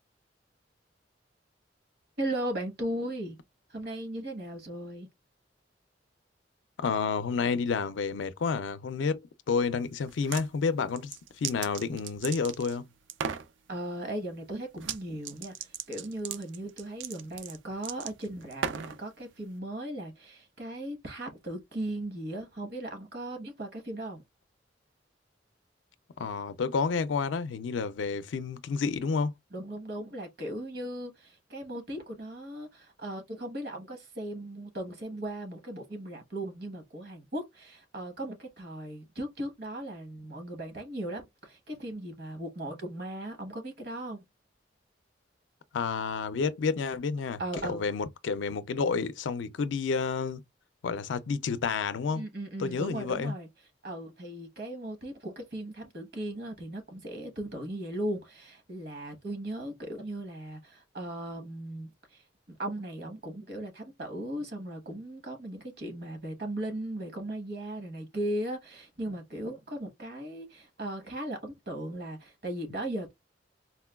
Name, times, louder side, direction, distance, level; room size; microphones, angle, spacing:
voice 1, 2.2-3.4 3.7-5.1 13.7-24.2 29.5-44.2 47.4-47.8 52.1-53.5 53.8-73.1, right 1 dB, 60° right, 1.0 m, -37 dB
voice 2, 6.8-12.9 26.2-29.3 45.7-50.4 50.8-52.2 52.6-53.3, left 5 dB, 85° left, 0.4 m, -30 dB
sound 1, 10.1-10.5 10.9-12.8 13.1-13.5 14.8-15.0 15.2-19.0, right 8 dB, 85° right, 0.4 m, -36 dB
4.1 x 2.2 x 2.2 m
head